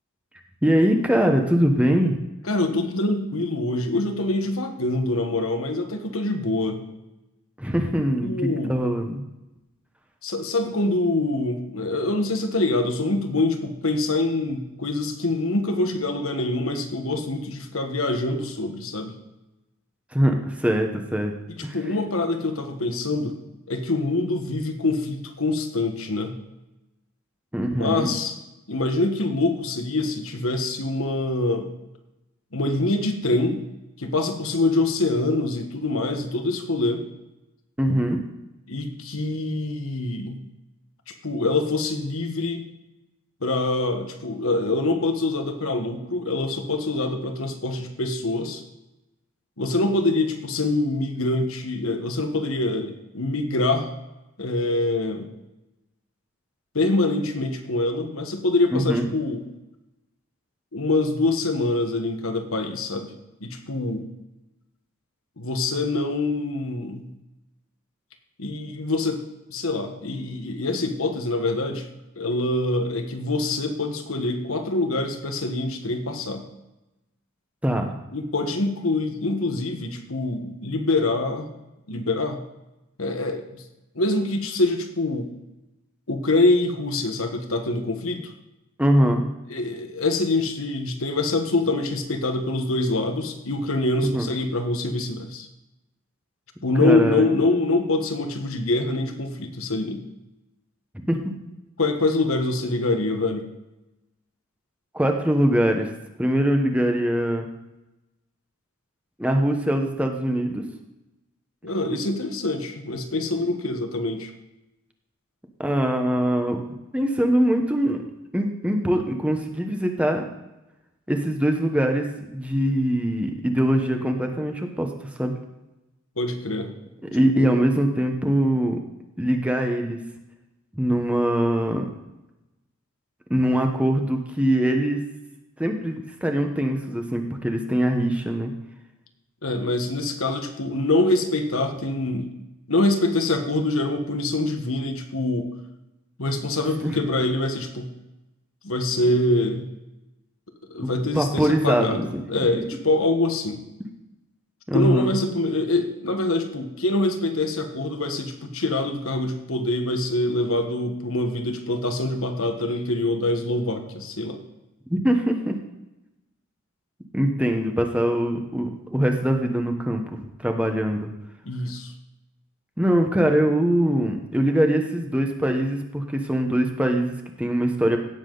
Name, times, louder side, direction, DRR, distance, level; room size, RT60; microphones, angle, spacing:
voice 1, 0.6-2.2 7.6-9.2 20.1-21.3 21.6-21.8 27.5-28.1 37.8-38.2 58.7-59.0 77.6-78.0 88.8-89.3 94.1-94.3 96.8-97.2 101.1-101.3 104.9-105.9 106.2-107.5 109.2-110.6 115.6-116.6 116.9-118.0 118.3-120.2 121.1-125.3 127.1-128.8 129.2-130.0 130.7-131.9 133.3-135.0 135.6-138.5 146.8-147.0 150.8-152.2 154.7-155.1 164.9-165.6 167.1-171.1 172.8-178.0, right 1 dB, 5° right, 3 dB, 1.1 m, -22 dB
voice 2, 2.4-6.8 8.2-8.7 10.2-19.2 21.7-23.4 23.7-26.3 27.7-28.4 28.7-31.7 32.5-33.6 34.0-37.1 38.7-40.4 41.1-42.7 43.4-48.6 49.6-53.9 54.4-55.2 56.7-59.4 60.7-63.1 63.4-64.0 65.4-67.1 68.4-69.2 69.5-71.9 72.2-76.4 78.1-81.5 81.9-82.4 83.0-83.6 83.9-85.3 86.1-88.3 89.5-95.5 96.6-100.0 101.8-103.4 111.6-114.3 126.2-126.7 127.4-127.5 136.9-137.0 139.4-142.3 142.7-145.5 146.2-147.9 148.6-149.7 150.7-153.6 154.7-164.4 171.4-171.9, left 2 dB, 75° left, 6 dB, 1.5 m, -25 dB
16.5 x 7.4 x 4.0 m, 0.97 s
head